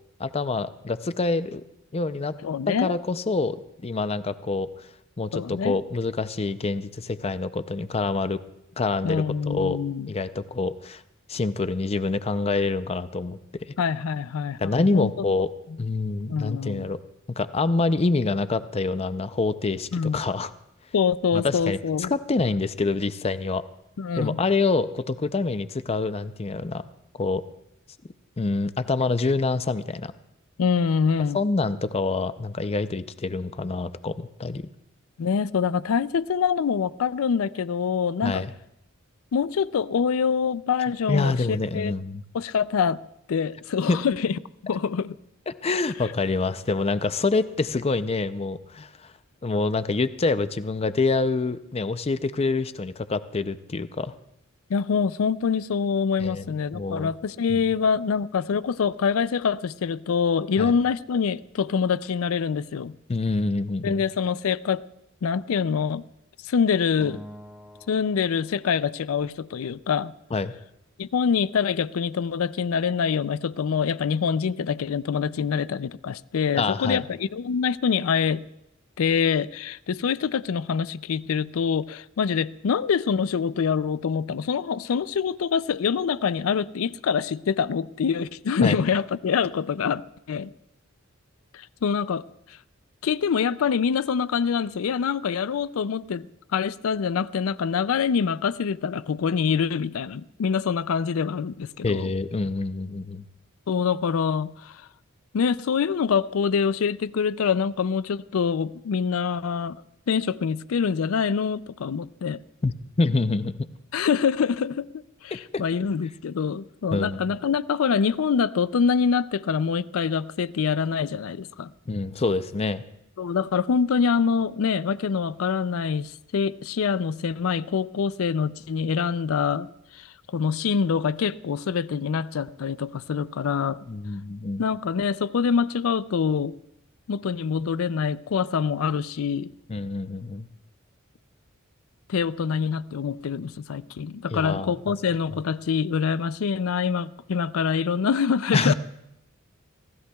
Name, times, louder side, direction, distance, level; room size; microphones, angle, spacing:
voice 1, 0.2-1.6 1.9-2.3 2.7-3.6 3.8-4.9 5.2-8.4 8.8-9.8 10.1-11.0 11.3-13.8 14.6-15.5 15.8-17.0 17.3-20.5 21.3-23.6 24.2-26.9 27.2-27.4 28.4-30.1 31.3-34.7 38.2-38.5 41.1-42.2 43.9-44.0 45.5-49.1 49.4-54.1 56.2-57.1 57.5-57.6 60.6-60.7 63.1-64.0 70.3-70.5 76.6-77.1 88.6-88.8 101.8-103.2 112.6-113.7 115.3-115.6 116.9-117.3 121.9-122.8 133.9-134.6 139.7-140.5 144.3-144.7 148.5-148.7, left 3 dB, 30° left, 0.5 m, -26 dB
voice 2, 2.4-3.0 5.3-5.8 9.0-10.1 13.8-15.1 16.3-16.9 19.9-20.2 20.9-22.1 24.0-24.4 30.6-31.4 35.2-38.4 39.3-41.9 42.3-43.0 43.3-44.4 44.6-45.2 54.7-62.9 63.8-64.8 65.2-66.0 66.5-67.2 67.9-70.1 71.0-78.4 79.0-90.0 90.3-90.5 91.5-92.2 93.0-96.3 96.5-102.1 103.7-104.8 105.3-109.8 110.1-112.4 113.9-121.7 123.2-129.7 129.9-130.1 130.3-133.8 134.6-136.6 137.1-139.5 142.1-148.7, left 6 dB, 80° left, 0.4 m, -25 dB
Acoustic guitar, 67.0-69.4, equal, 5° right, 1.4 m, -46 dB
26.0 x 16.0 x 2.3 m
head